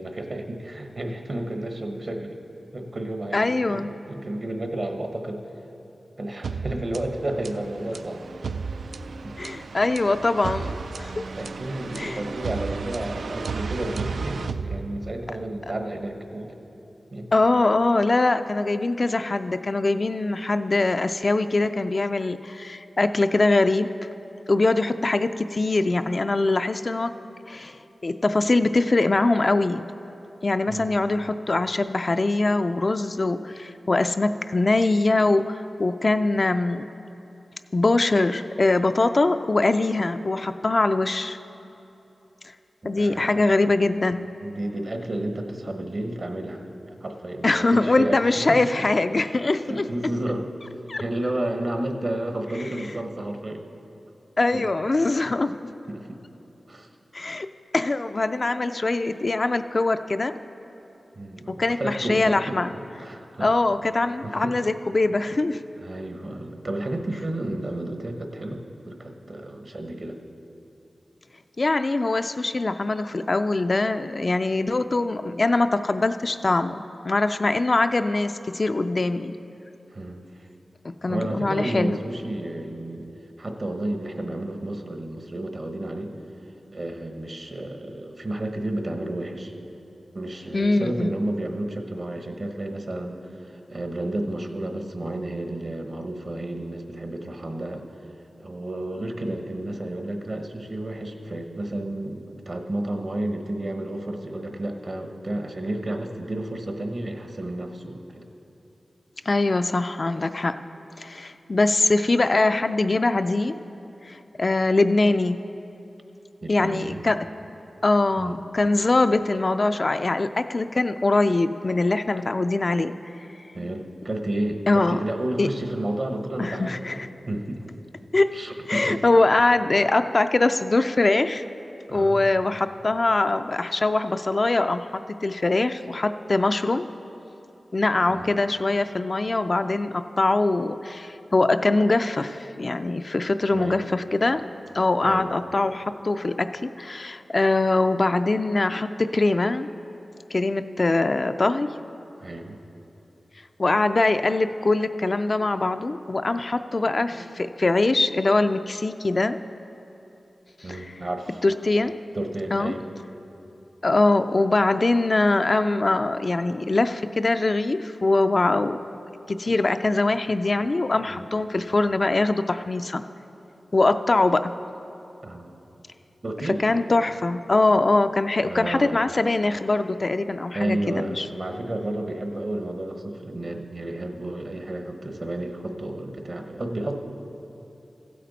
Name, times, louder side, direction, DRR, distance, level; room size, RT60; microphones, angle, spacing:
voice 1, 0.0-2.4 2.7-5.4 6.2-8.2 9.2-9.4 11.3-16.5 17.1-17.3 30.7-30.9 42.8-43.6 44.4-46.6 47.0-48.7 49.7-50.5 51.0-53.6 54.5-54.6 55.9-56.2 56.7-56.9 61.2-62.6 63.0-63.5 64.2-64.6 65.8-70.2 79.9-80.5 81.1-83.1 83.4-86.1 86.7-89.5 90.1-97.8 98.4-108.2 116.4-117.0 118.2-118.4 123.5-127.7 128.3-129.0 131.9-132.2 138.1-138.3 143.5-143.8 145.0-145.3 152.2-152.6 157.1-157.4 160.6-161.4 162.1-162.8 171.1-171.3 175.2-175.5 176.2-176.6 178.4-179.0 180.5-187.0, right 1 dB, 50° right, 4 dB, 1.0 m, -31 dB
voice 2, 3.3-3.9 9.4-11.3 11.9-12.2 17.3-23.9 24.5-27.1 27.5-29.8 30.4-36.9 37.7-41.4 42.8-44.3 47.4-50.1 50.9-51.0 54.4-55.6 57.1-57.5 57.7-60.4 61.5-62.7 63.4-65.6 71.6-79.4 80.8-82.0 90.5-91.1 109.3-110.6 111.0-113.5 114.0-115.4 116.5-117.3 117.8-122.9 124.7-125.0 125.4-125.5 126.4-127.0 128.1-128.4 128.7-131.4 131.9-134.9 135.2-136.9 137.7-144.4 144.7-149.7 150.3-151.7 153.6-159.4 160.7-160.8 161.4-161.9 162.5-162.7 163.8-168.8 169.3-173.0 173.7-174.5 176.6-181.3, left 2 dB, 45° left, 9 dB, 0.3 m, -22 dB
sound 1, 6.4-15.4, right 4 dB, 85° right, 0.3 m, -33 dB
15.5 x 8.5 x 4.1 m, 3.0 s
wide cardioid pair, 75°, 0 cm